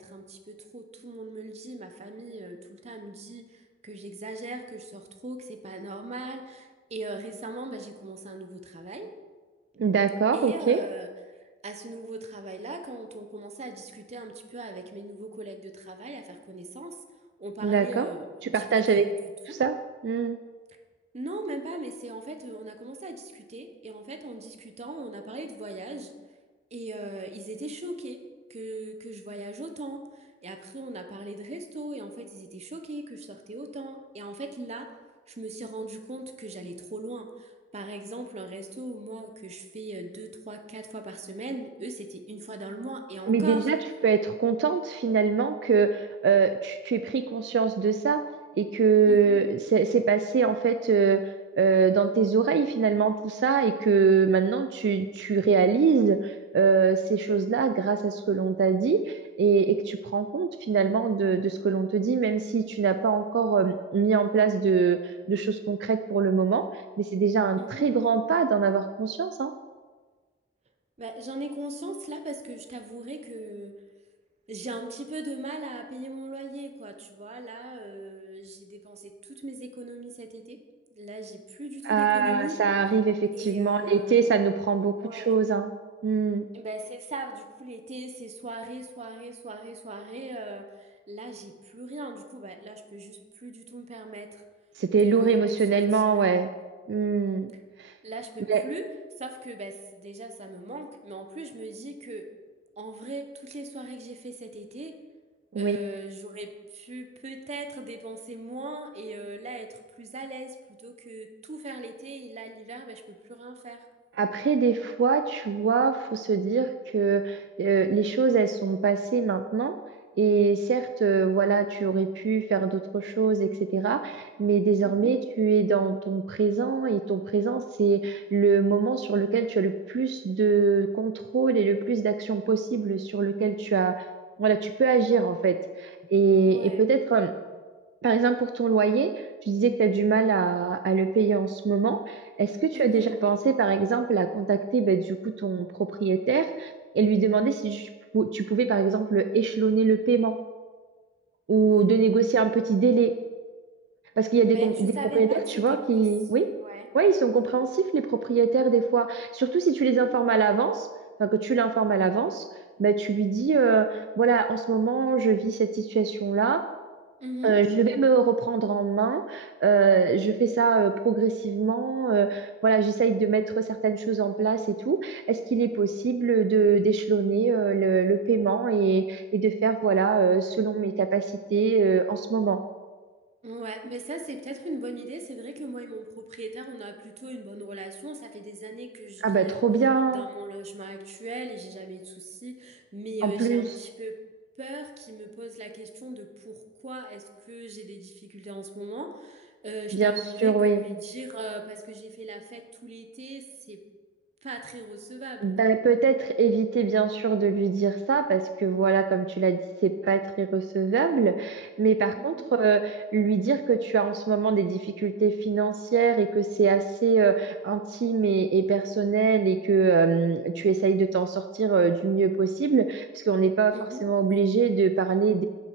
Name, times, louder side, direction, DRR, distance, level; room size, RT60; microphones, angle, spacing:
voice 1, 0.0-9.1 10.3-11.1 11.6-17.0 17.4-19.6 21.1-26.1 26.7-28.2 28.5-34.9 35.3-43.7 49.1-49.4 67.6-67.9 71.0-73.7 74.5-80.6 80.9-82.6 83.3-84.2 85.0-85.3 86.5-94.4 95.0-96.2 98.0-98.9 99.2-102.3 102.8-104.9 105.6-113.9 124.8-125.1 136.4-136.8 142.7-143.1 154.5-156.1 156.3-156.9 159.8-160.2 167.2-167.6 183.4-189.6 190.1-194.1 194.6-203.8 204.4-205.8 212.2-212.5 223.7-224.0, right 2 dB, 40° right, 7 dB, 0.7 m, -39 dB
voice 2, 9.8-10.8 17.6-18.1 18.5-19.1 19.5-19.7 20.0-20.4 43.3-48.2 48.6-51.2 51.6-66.6 67.0-69.5 81.9-85.7 86.0-86.5 94.8-96.5 96.9-97.5 97.8-97.9 98.5-98.6 105.5-105.8 114.2-119.7 120.2-134.1 134.4-137.3 138.0-145.7 146.0-150.3 151.5-153.1 154.2-156.5 156.9-160.9 161.2-162.4 162.8-166.6 167.4-181.3 181.5-182.6 189.2-190.2 193.2-193.6 199.9-200.1 200.4-200.8 205.4-223.8 224.0-225.4, right 5 dB, 70° right, 9 dB, 0.3 m, -23 dB
7.4 x 5.6 x 5.9 m, 1.4 s
head